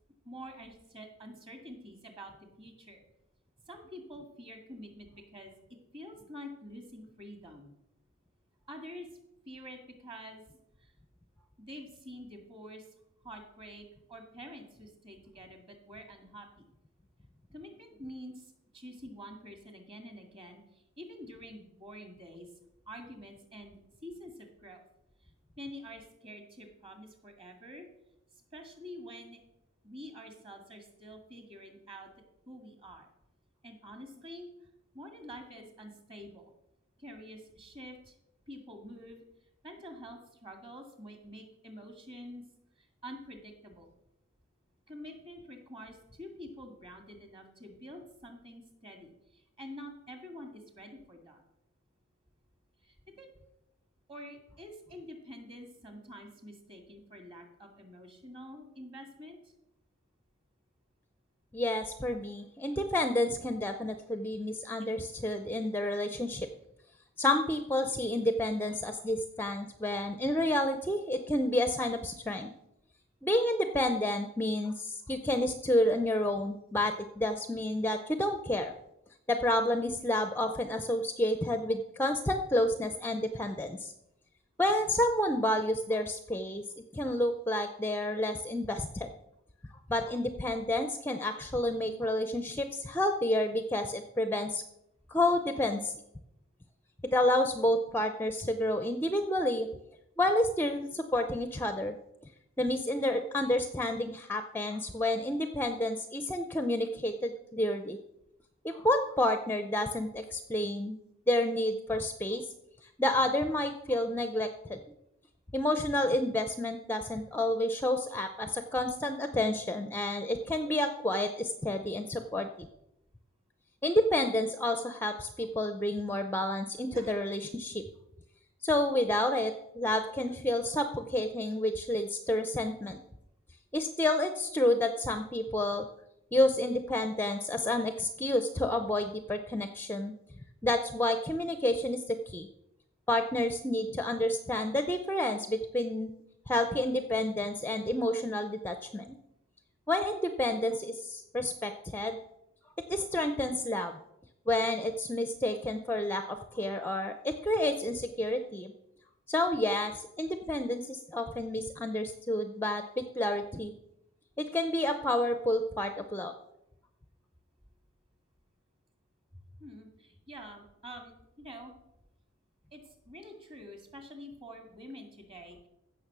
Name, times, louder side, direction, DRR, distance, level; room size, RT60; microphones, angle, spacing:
voice 1, 0.3-2.3 2.6-3.0 3.7-5.1 5.3-5.5 5.9-7.7 8.7-9.1 9.5-10.4 11.7-12.8 13.2-13.8 14.1-16.5 17.5-18.3 18.7-20.6 21.0-22.5 22.9-24.3 24.6-24.8 25.6-27.9 28.5-29.4 29.8-32.1 32.5-33.0 33.6-34.5 34.9-36.4 37.0-38.0 38.5-39.2 39.6-42.4 43.0-43.8 44.9-45.9 46.2-49.1 49.6-50.5 50.8-51.4 53.2-53.3 54.1-59.4 126.9-127.2 169.6-169.9 170.3-171.1 171.4-171.7 172.7-172.8 173.1-175.6, equal, 25° right, 4 dB, 2.1 m, -47 dB
voice 2, 61.5-66.5 67.2-72.5 73.2-78.7 79.3-83.9 84.6-86.6 86.9-89.1 89.9-94.6 95.1-95.9 97.1-99.7 100.2-102.0 102.6-108.0 108.6-111.0 111.3-112.4 113.0-114.8 115.5-122.7 123.8-127.8 128.6-133.0 133.7-135.8 136.3-140.1 140.6-142.5 143.1-146.1 146.5-149.1 149.9-152.2 152.9-153.9 154.5-158.7 159.3-163.7 164.4-166.3, left 1 dB, 10° left, 8 dB, 0.6 m, -30 dB
15.5 x 6.6 x 6.1 m, 0.83 s
head